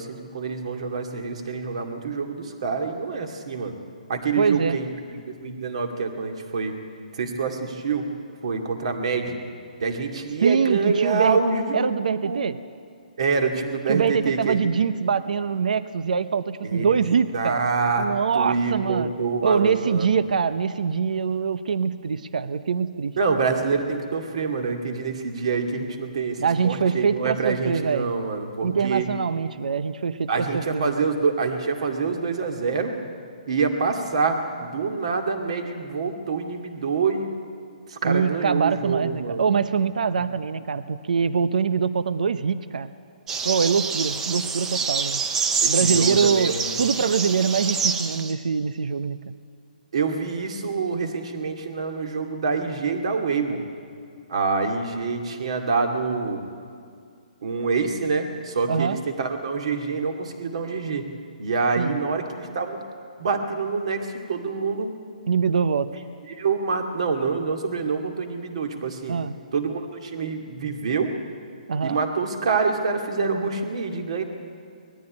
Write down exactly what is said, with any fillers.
sinto que quando eles vão jogar, eles querem jogar muito o jogo dos caras e não é assim, mano. Aquele pois jogo é. que em dois mil e dezenove, que é quando a gente foi, não sei se tu assistiu, foi contra a Med, que a gente ia Sim, ganhar. Que tinha o B... Era do B R T T? Era o time do B R T T. O B R T T tava de Jinx batendo no Nexus e aí faltou, tipo assim, Exato, dois hits, cara. Nossa, mano. Boa, oh, nesse mano. dia, cara, nesse dia eu, eu fiquei muito triste, cara. Eu fiquei muito triste. Não, o brasileiro tem que sofrer, mano. Eu entendi nesse dia aí que a gente não tem esse A gente foi feito pra sofrer, velho. Não, mano. Internacionalmente, velho. A gente foi feito pra a gente ia fazer os do... A gente ia fazer os dois a zero e ia passar. Do nada, a Med voltou o inibidor e... Os caras e acabaram com nós, né, cara? Oh, mas foi muito azar também, né, cara? Porque voltou o inibidor faltando dois hits, cara. Oh, é loucura, loucura total, né? Brasileiro, tudo pra brasileiro é mais difícil mesmo nesse, nesse jogo, né, cara? Eu vi isso recentemente no, no jogo da I G e da Weibo. A I G tinha dado um ace, né? Só que uhum. eles tentaram dar um G G e não conseguiram dar um G G. E aí, na hora que eles estavam batendo no Nexus, todo mundo... Inibidor volta. Eu mat... Não, não, não sobre não botou inibidor. Tipo assim, ah. todo mundo do time viveu uhum. e matou os caras. E os caras fizeram rush mid, ganhou.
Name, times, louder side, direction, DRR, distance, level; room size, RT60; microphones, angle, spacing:
voice 1, 0.0-3.8 4.1-4.9 5.4-6.7 7.2-8.1 8.4-9.4 9.8-11.8 12.2-12.4 13.2-14.7 16.6-17.0 17.3-18.1 18.3-20.1 23.2-29.0 30.3-32.9 33.5-37.3 37.9-39.5 45.6-46.7 49.9-53.6 54.3-56.4 57.4-61.1 61.4-62.8 63.2-64.9 66.4-69.2 69.5-71.2 71.8-74.2, right 4 dB, 45° right, 4 dB, 2.4 m, -26 dB
voice 2, 4.4-4.8 10.4-11.4 11.7-12.6 13.9-17.6 18.0-19.1 19.4-23.1 26.4-28.1 28.6-31.0 38.0-42.9 43.4-45.2 45.7-49.3 58.7-59.0 61.8-62.0 65.3-65.9 69.1-69.3 71.7-72.0, right 6 dB, 65° right, 13 dB, 0.8 m, -24 dB
sound 1, 43.3-48.3, right 5 dB, 10° right, 0.5 m, -26 dB
20.0 x 14.0 x 9.8 m, 2.3 s
hypercardioid pair, 175°, 5 cm